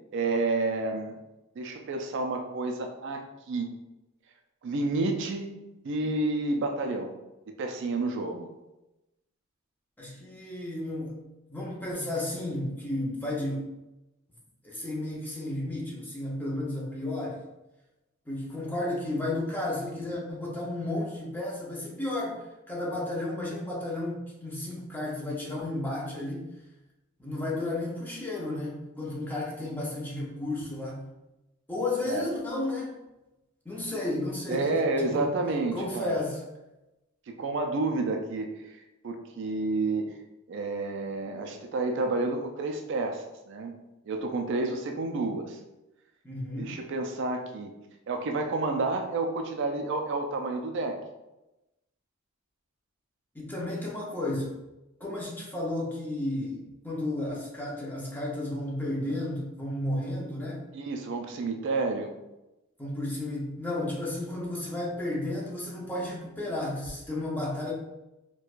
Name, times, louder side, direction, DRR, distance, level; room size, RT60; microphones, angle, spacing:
voice 1, 0.1-1.2 1.6-3.2 3.5-3.7 4.6-5.5 5.8-7.1 7.6-8.5 32.1-32.2 34.5-36.1 37.3-38.5 39.0-40.0 40.5-43.7 44.1-45.6 46.6-47.7 48.1-51.0 60.7-62.1, right 3 dB, 60° right, 4 dB, 0.4 m, -30 dB
voice 2, 10.0-11.2 11.5-13.7 14.6-17.4 18.3-26.5 27.2-31.1 31.7-33.0 33.6-35.3 35.7-36.4 46.2-46.8 53.3-54.5 55.0-60.6 62.8-67.7, left 1 dB, 10° left, -4 dB, 0.7 m, -33 dB
4.4 x 2.2 x 2.4 m, 0.98 s
head